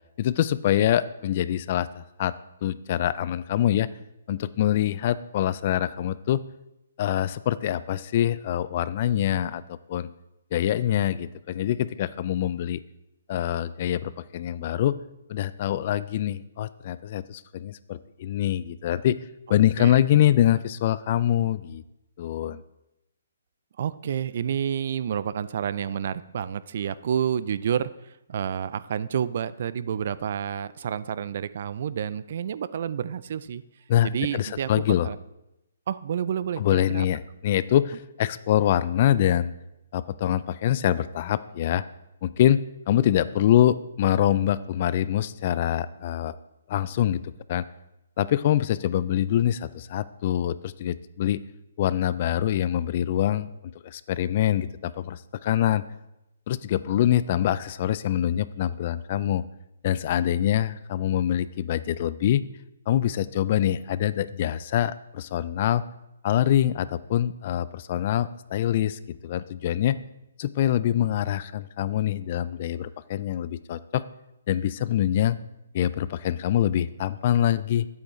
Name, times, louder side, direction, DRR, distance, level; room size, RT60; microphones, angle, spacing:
voice 1, 0.2-2.3 2.6-3.9 4.3-6.4 7.0-10.1 10.5-12.8 13.3-15.0 15.3-19.2 19.5-21.8 22.2-22.6 33.9-35.1 36.6-39.5 39.9-41.8 42.2-46.3 46.7-47.2 47.5-47.7 48.2-51.4 51.8-53.5 53.8-55.8 56.5-59.4 59.8-62.5 62.9-65.8 66.2-70.0 70.4-74.0 74.5-75.4 75.7-77.9, left 11 dB, 45° left, 17 dB, 0.3 m, -24 dB
voice 2, 23.8-33.6 34.0-35.2 35.9-37.1, right 8 dB, 55° right, 16 dB, 0.4 m, -29 dB
9.0 x 8.2 x 3.1 m, 0.90 s
hypercardioid pair, 145°, 0 cm